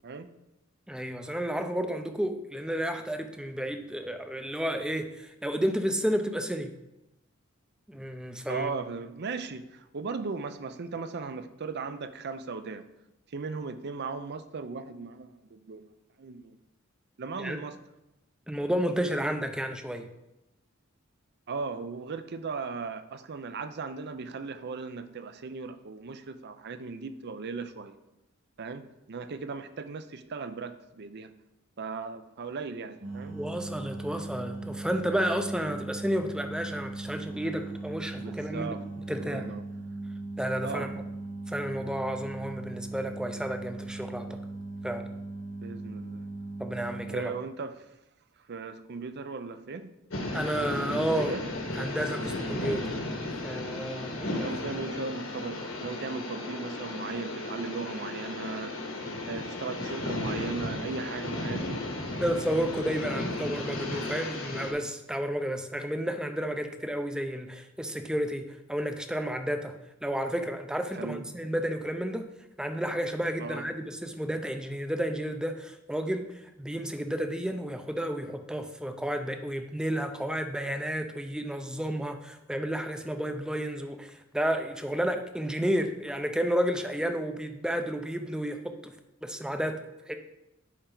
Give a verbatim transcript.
فاهم؟ ايوه، اصل انا اللي عارفه برضه عندكم، لان انا واحده قريبتي من بعيد آه، اللي هو ايه، لو قدمت في السنه بتبقى سنه. أمم، فم اه ماشي. وبرضه مثلا مثلا انت مثلا هنفترض عندك خمسه قدام، في منهم اتنين معاهم ماستر وواحد معاه دبلوم، هتعين مين؟ اللي معاهم يعني الماستر. الموضوع منتشر عندك يعني شويه. اه وغير كده، اصلا العجز عندنا بيخلي حوار انك تبقى سينيور او مشرف او حاجات من دي بتبقى قليله شويه. فاهم ان انا كده كده محتاج ناس تشتغل براكتس بايديها، ف- فقليل يعني. فاهم؟ وصلت وصلت، فانت بقى اصلا لما تبقى سينيور بتبقى باشا، ما بتشتغلش بايدك، بتبقى مشرف وكلام من ده، بالظبط بترتاح. بالظبط. لا لا، ده اه فعلا، فعلا الموضوع اظن مهم بالنسبه لك، وهيساعدك جامد في الشغل اعتقد. فعلا. باذن الله. ربنا يا عم و- يكرمك. وانت في في كمبيوتر ولا فين؟ انا اه هندسه قسم كمبيوتر. آه، بس يعني ان شاء الله طب لو تعمل تطبيق مثلا معين، تتعلم لغه معينه، آه، تشتغل في شركه معينه، اي حاجه من الحاجات دي. ده تصوركم دايما عن بتوع برمجه انه فاهم، ما بس بتاع برمجه بس، رغم ان احنا عندنا مجالات كتير قوي زي السكيورتي، او انك تشتغل مع الداتا. لو على فكره انت عارف، انت خل مهندسين المدني وكلام من ده، احنا عندنا حاجه شبهها جدا اه عادي، بس اسمه داتا انجينير. داتا انجينير ده راجل بيمسك الداتا دي وياخدها ويحطها في قواعد بي... ويبني لها قواعد بيانات وينظمها ويعمل لها حاجه اسمها بايب لاينز. ده شغلانه انجينير، يعني كانه راجل شقيان وبيتبهدل وبيبني ويحط في- بس مع داتا.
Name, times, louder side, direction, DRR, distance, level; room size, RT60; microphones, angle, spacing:
voice 1, 0.9-6.7 7.9-8.7 17.4-17.6 18.5-20.1 33.3-38.8 39.1-39.4 40.4-40.9 41.5-44.4 44.8-45.0 46.6-47.3 50.3-51.4 51.7-52.9 53.3-54.5 62.2-69.7 70.0-72.3 72.6-88.9 89.2-89.8 90.1-90.2, equal, 5° right, 6 dB, 0.5 m, -31 dB
voice 2, 8.5-12.9 13.3-15.8 16.2-16.6 17.2-17.8 21.5-28.0 28.6-31.3 31.8-33.4 38.2-38.8 39.2-39.6 40.6-41.1 45.6-46.2 47.1-47.9 48.5-49.9 51.1-51.4 54.3-58.8 59.3-61.8 71.0-71.3 73.4-73.7, right 4 dB, 55° right, 11 dB, 0.5 m, -37 dB
Fluro on warmup, 33.0-47.1, right 2 dB, 90° right, 1.7 m, -39 dB
Air conditioning Vent outside, 50.1-64.7, left 2 dB, 70° left, 1.6 m, -34 dB
11.0 x 4.5 x 3.9 m, 0.92 s
head